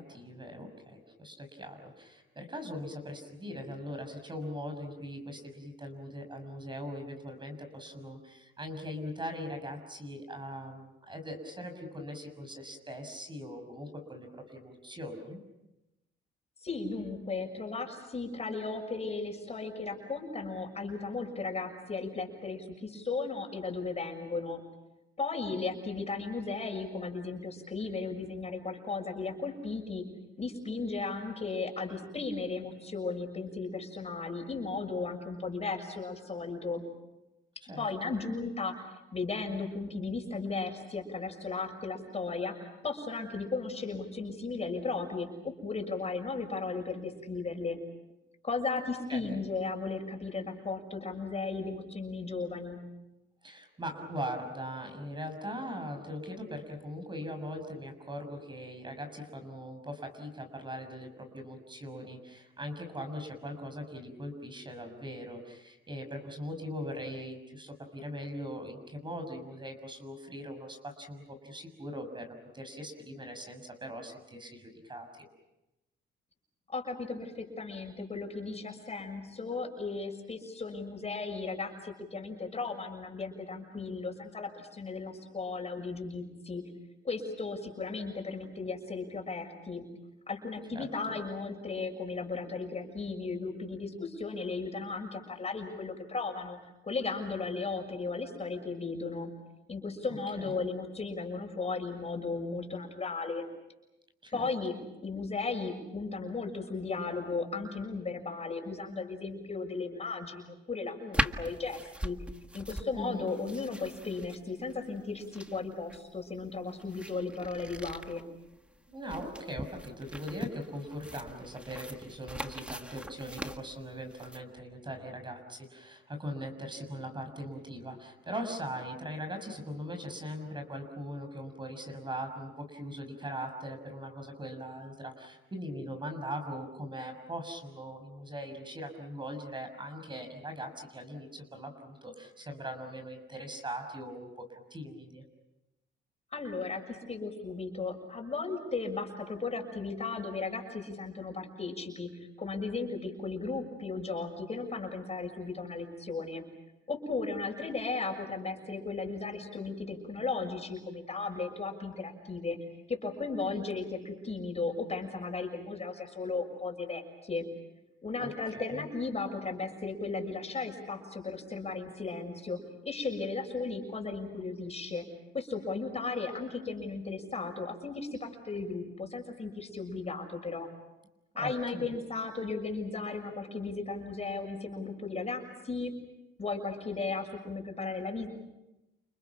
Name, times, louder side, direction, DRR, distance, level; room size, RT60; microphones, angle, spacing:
voice 1, 0.0-15.4 37.6-38.1 49.1-49.4 53.4-72.3 72.5-75.3 90.7-91.2 100.1-100.5 104.2-104.5 112.9-113.3 118.9-145.2 163.5-163.6 168.2-168.8 181.4-181.9, equal, 25° right, 6 dB, 6.3 m, -41 dB
voice 2, 16.6-24.6 25.2-30.0 30.4-36.8 37.8-38.8 39.1-47.8 48.4-52.8 76.7-86.6 87.0-89.8 90.3-96.6 96.8-99.3 99.7-103.5 104.3-104.7 105.0-112.2 112.5-118.2 146.3-152.1 152.4-156.4 156.9-162.6 162.9-167.4 168.0-175.0 175.3-180.7 181.4-185.9 186.4-188.3, left 4 dB, 30° left, 3 dB, 6.6 m, -36 dB
sound 1, 111.1-124.4, equal, 5° right, 1.6 m, -40 dB
29.5 x 29.5 x 6.0 m, 0.96 s
cardioid pair, 90°, 20 cm